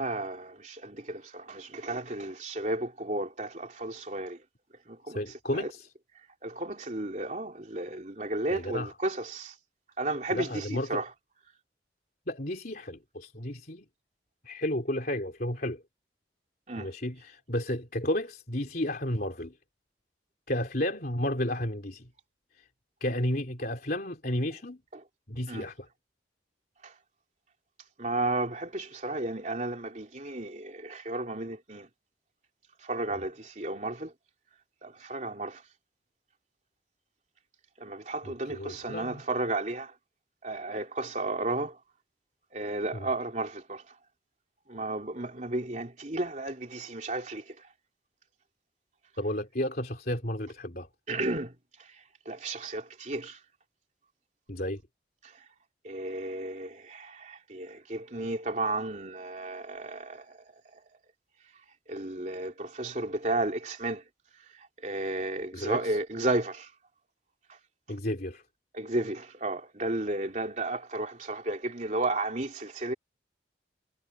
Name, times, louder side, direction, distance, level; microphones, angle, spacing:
voice 1, 0.0-4.4 4.9-5.2 5.5-5.7 6.4-9.6 10.0-11.1 16.7-16.9 24.9-25.0 25.5-25.6 26.8-26.9 28.0-31.9 32.8-34.1 34.8-35.6 37.8-39.9 40.4-41.8 42.5-43.8 44.7-47.6 51.1-51.5 51.8-53.4 55.2-55.3 55.8-60.4 61.9-64.0 64.6-66.7 67.5-67.6 68.7-72.9, right 2 dB, 40° right, 3.4 m, -33 dB
voice 2, 5.1-5.9 8.5-8.9 10.3-11.0 12.3-13.9 14.4-15.8 16.8-19.5 20.5-22.1 22.6-22.7 23.0-24.8 25.3-25.9 33.1-33.2 38.2-39.2 42.9-43.1 49.2-50.9 54.5-54.8 65.5-66.0 67.9-68.4, left 1 dB, 50° left, 3.4 m, -32 dB
head